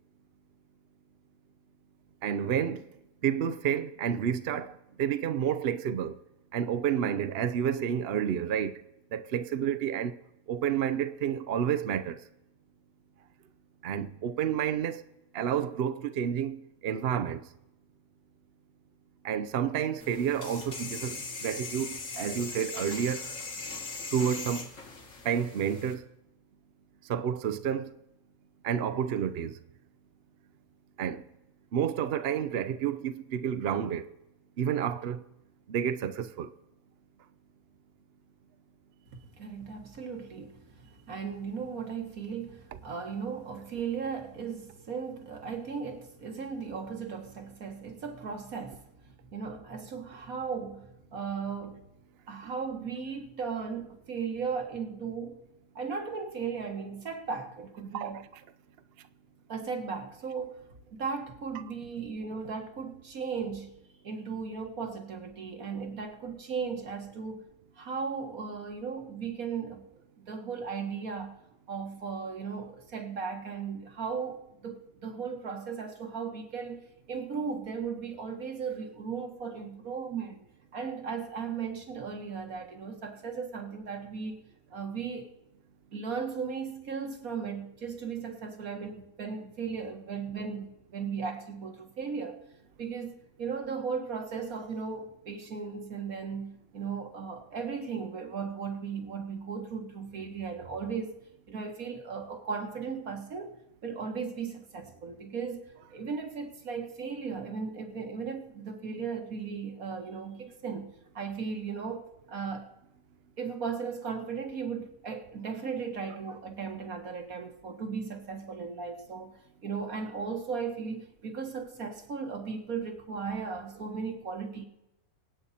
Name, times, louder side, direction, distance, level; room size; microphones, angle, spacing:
voice 1, 2.2-2.9 3.2-6.2 6.5-8.8 9.1-10.2 10.5-12.2 13.8-15.0 15.3-17.5 19.2-23.3 24.1-24.7 25.2-26.0 27.1-27.9 28.6-29.6 31.0-31.2 31.7-34.1 34.6-35.2 35.7-36.5 57.9-58.2, right 9 dB, 55° right, 0.7 m, -30 dB
sound 1, 20.0-25.9, left 3 dB, 60° left, 2.2 m, -40 dB
voice 2, 39.3-48.8 49.3-51.8 52.3-55.4 55.8-58.2 59.5-60.6 60.9-63.8 64.0-67.4 67.8-69.9 70.2-71.4 71.7-80.4 80.7-84.4 84.7-85.3 85.9-92.4 92.8-101.2 101.5-103.5 103.8-105.7 105.9-112.7 113.4-119.4 119.6-124.7, right 5 dB, 75° right, 2.1 m, -36 dB
24.5 x 8.7 x 4.2 m
omnidirectional pair, 1.5 m